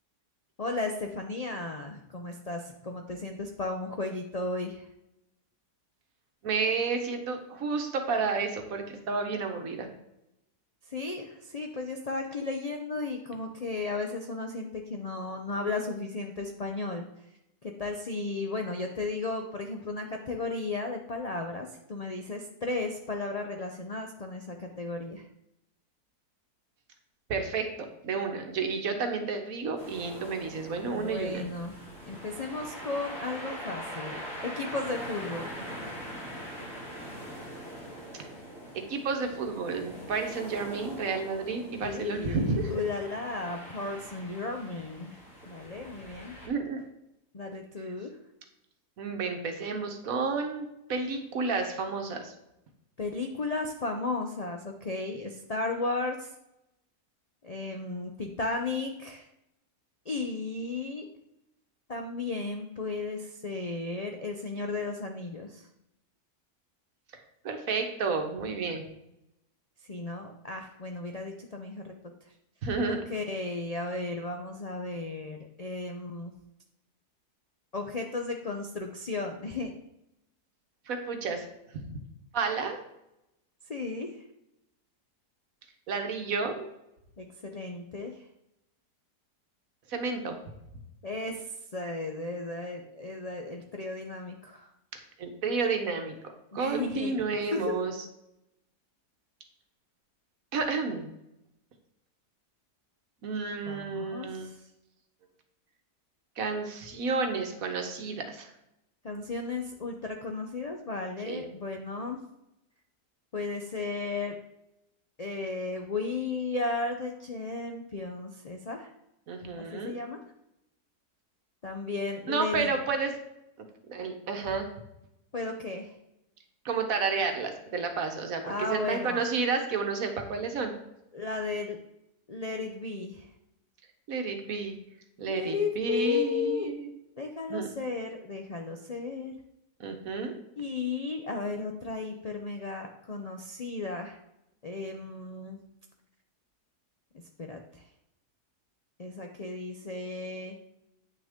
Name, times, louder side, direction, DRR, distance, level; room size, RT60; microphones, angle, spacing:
voice 1, 0.6-4.9 10.9-17.1 17.6-25.3 30.9-35.5 41.8-45.2 45.5-46.4 47.3-48.2 53.0-56.3 57.4-59.3 60.1-61.0 61.9-65.7 69.8-72.0 72.9-76.3 77.7-79.7 83.7-84.1 87.2-88.3 91.0-94.7 96.5-97.2 97.5-97.8 103.7-104.6 109.0-112.2 113.3-114.4 115.2-118.9 119.6-120.2 121.6-122.7 125.3-125.9 128.4-129.2 131.1-131.8 132.3-133.3 135.3-136.7 137.2-139.4 140.6-144.2 144.6-145.6 147.4-147.8 149.0-150.6, left 3 dB, 80° left, 3 dB, 0.3 m, -34 dB
voice 2, 6.4-9.9 27.3-27.7 28.0-31.5 38.2-38.3 38.7-42.7 46.4-46.8 49.0-52.3 67.4-68.8 72.6-73.0 80.9-81.5 81.7-81.8 82.3-82.8 85.9-86.7 89.9-90.4 95.2-96.1 96.5-97.9 100.5-101.1 103.2-104.5 106.4-108.5 111.2-111.4 119.3-119.9 122.3-123.1 123.6-124.7 126.6-130.8 134.1-134.8 135.2-136.9 137.5-137.7 139.8-140.4, right 4 dB, 60° right, 5 dB, 1.4 m, -31 dB
sound 1, 29.8-46.5, equal, 50° left, 3.3 m, -43 dB
8.8 x 6.3 x 3.6 m, 0.85 s
omnidirectional pair, 1.7 m